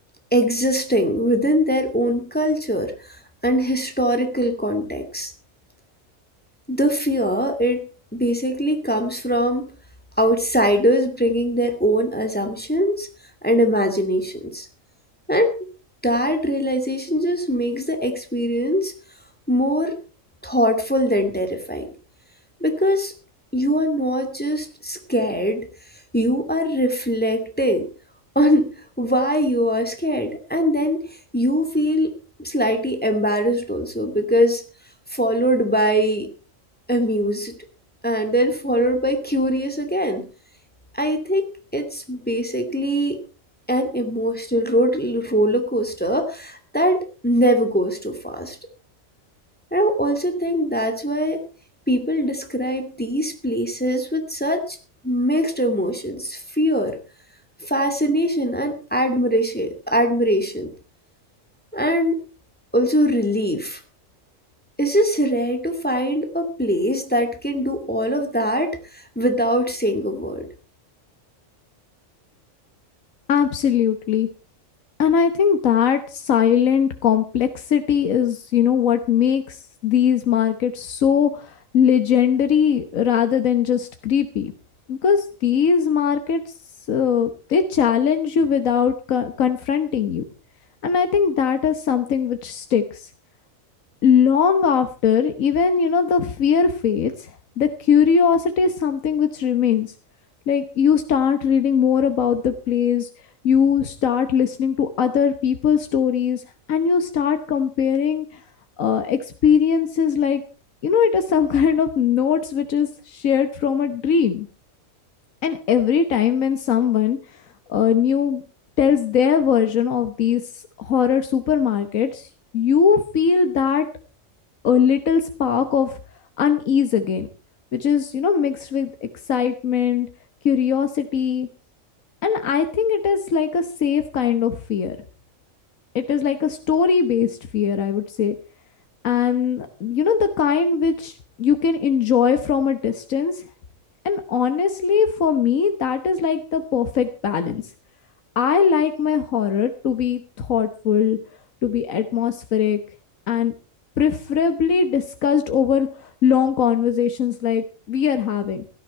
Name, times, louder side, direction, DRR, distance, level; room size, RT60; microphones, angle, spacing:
voice 1, 0.3-5.3 6.7-7.9 8.1-9.7 10.2-13.1 13.4-14.7 15.3-15.5 16.0-18.9 19.5-20.0 20.4-21.9 22.6-23.1 23.5-25.7 26.1-27.9 28.3-28.7 29.0-31.0 31.3-34.6 35.1-36.3 36.9-37.5 38.0-40.2 40.9-41.5 41.7-43.2 43.7-48.6 49.7-51.4 51.9-54.8 55.0-57.0 57.6-60.7 61.7-62.2 62.7-63.8 64.8-70.5, equal, 5° left, 5 dB, 2.5 m, -22 dB
voice 2, 73.3-74.3 75.0-84.5 84.9-86.4 86.9-90.2 90.8-93.1 94.0-97.3 97.6-99.9 100.5-103.1 103.4-106.4 106.7-108.4 108.8-110.4 110.8-114.5 115.4-117.2 117.7-118.4 118.8-122.3 122.5-123.9 124.6-126.0 126.4-127.3 127.7-130.1 130.4-131.5 132.2-135.0 135.9-138.4 139.0-141.1 141.4-143.4 144.0-147.6 148.4-151.2 151.6-152.8 153.3-153.5 154.0-158.6, left 7 dB, 85° left, 8 dB, 1.5 m, -20 dB
17.5 x 12.5 x 4.4 m, 0.36 s
omnidirectional pair, 1.4 m